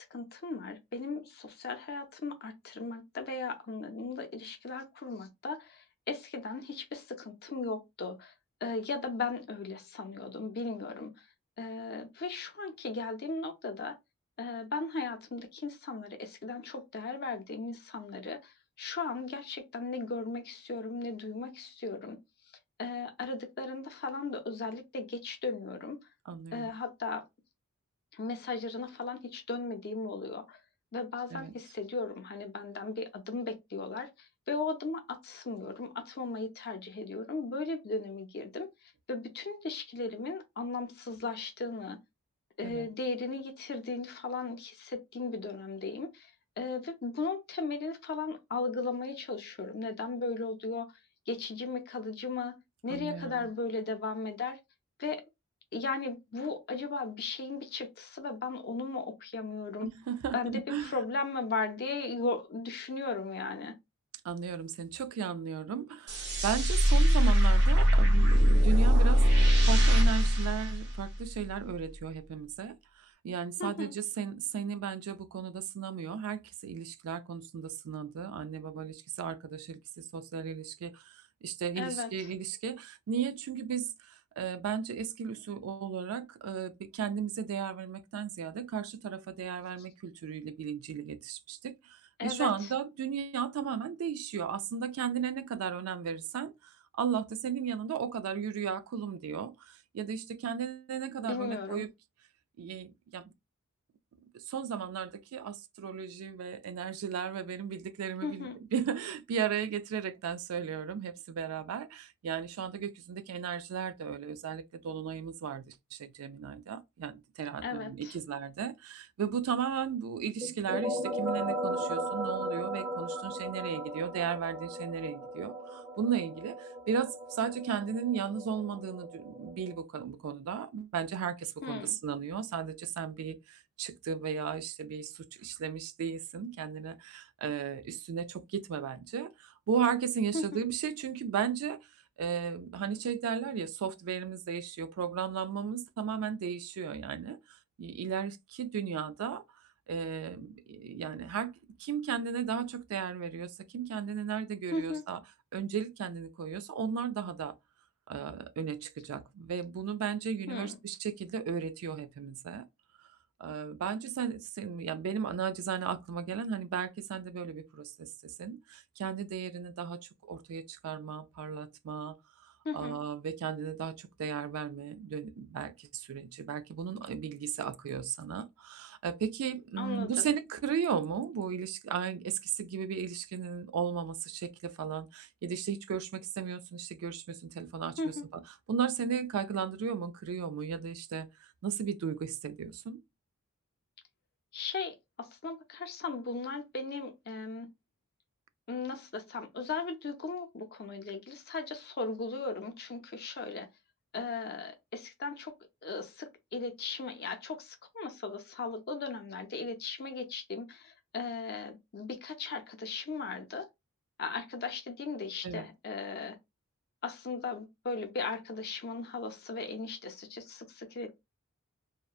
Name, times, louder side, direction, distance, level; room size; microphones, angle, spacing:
voice 1, 0.1-8.3 8.6-11.1 11.6-13.9 14.4-18.5 18.8-22.2 22.8-26.0 26.5-27.2 28.2-30.6 30.9-34.1 34.5-38.7 39.1-42.0 42.6-46.3 46.6-50.9 51.3-52.6 52.8-54.6 55.0-55.2 55.7-59.9 60.3-63.7 73.6-73.9 81.8-82.1 92.2-92.5 101.2-101.9 108.2-108.6 117.6-118.1 131.6-131.9 140.3-140.6 154.7-155.0 160.5-160.8 172.6-173.0 179.8-180.3 188.0-188.2 194.5-197.7 198.7-203.7 204.1-205.5 205.8-213.6 214.2-216.4 217.0-221.1, left 4 dB, 45° left, 0.5 m, -37 dB
voice 2, 26.3-26.7 31.3-31.5 42.6-42.9 52.9-53.5 59.8-61.0 64.2-72.8 73.2-96.5 97.0-101.9 102.6-103.3 104.3-141.8 142.2-147.4 147.8-149.4 149.9-151.5 151.8-155.2 155.5-157.5 158.1-162.7 163.4-170.0 170.3-172.1 172.7-188.4 188.7-191.3 191.6-193.0 215.4-215.7, right 7 dB, 85° right, 0.3 m, -35 dB
Dramatic Hit, 66.1-71.4, equal, 50° right, 0.9 m, -22 dB
sound 1, 120.4-129.8, right 1 dB, 20° right, 0.6 m, -37 dB
2.8 x 2.1 x 2.3 m
head